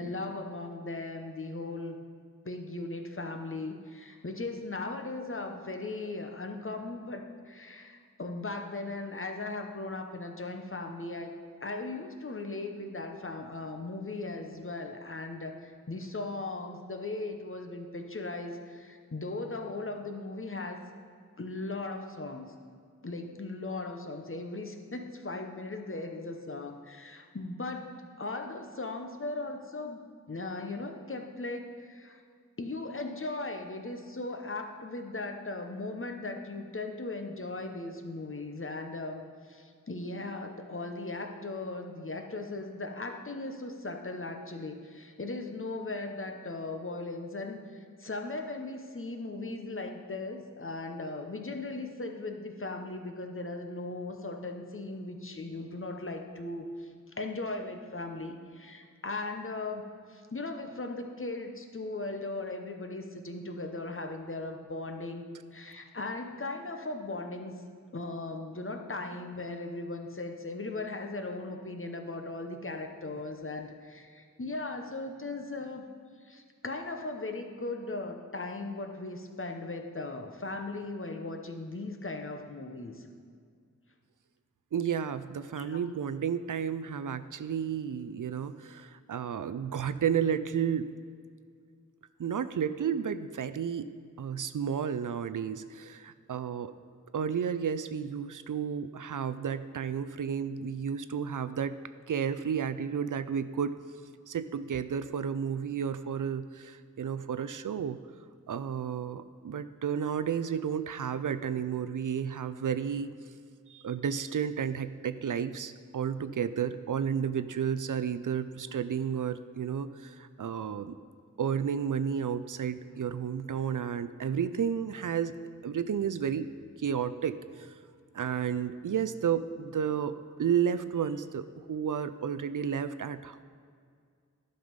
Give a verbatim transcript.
love among them, the whole big unit family, which is nowadays uh, very uh, uncommon. But uh, back then, and as I have grown up in a joint family, I I used to relate with that fam- uh, movie as well, and uh, the songs, the way it was been picturized. Though the whole of the movie has lot of songs, like lot of songs, every five minutes there is a song, but all those songs were also uh, you know kept like you enjoyed. It is so apt with that uh, moment that you tend to enjoy these movies. And uh, yeah, th- all the actors, the actresses, the acting is so subtle actually. It is nowhere that uh, violence. And somewhere when we see movies like this, and uh, we generally sit with the family because there is no certain scene which you do not like to enjoy with family. And uh, you know, with from the kids to elder, everybody is sitting together having their bonding, and it kind of a bonding s- um you know time where everyone sits, everyone has their own opinion about all the characters. And yeah, so it is uh, kind of a very good uh, time what we spend with uh, family while watching these kind of movies. Yeah, the family bonding time have actually, you know, uh, gotten a little, not little, but very uh, small nowadays. Uh, Earlier, yes, we used to have that time frame. We used to have that carefree attitude that we could sit together for a movie or for a, you know, for a show. Uh, but uh, nowadays we don't have it anymore. We have very uh, distant and hectic lives altogether. All individuals are either studying or, you know, uh, earning money outside your hometown, and everything has everything is very chaotic. And yes, the the left ones, the who are already left at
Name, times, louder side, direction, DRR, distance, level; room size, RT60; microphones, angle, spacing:
voice 1, 0.0-2.0 2.4-11.3 11.6-20.8 21.4-22.5 23.0-27.9 28.2-30.0 30.3-32.2 32.6-65.2 65.5-67.6 67.9-75.9 76.2-83.1 85.5-85.8, left 2 dB, 40° left, 4 dB, 0.9 m, -38 dB
voice 2, 84.7-90.9 92.2-93.9 94.2-96.7 97.1-101.8 102.1-103.8 104.3-108.0 108.5-113.1 113.7-121.0 121.4-125.3 125.6-127.7 128.1-133.4, right 7 dB, 80° right, 12 dB, 0.5 m, -32 dB
11.5 x 5.6 x 5.1 m, 2.1 s
wide cardioid pair, 60°, 31 cm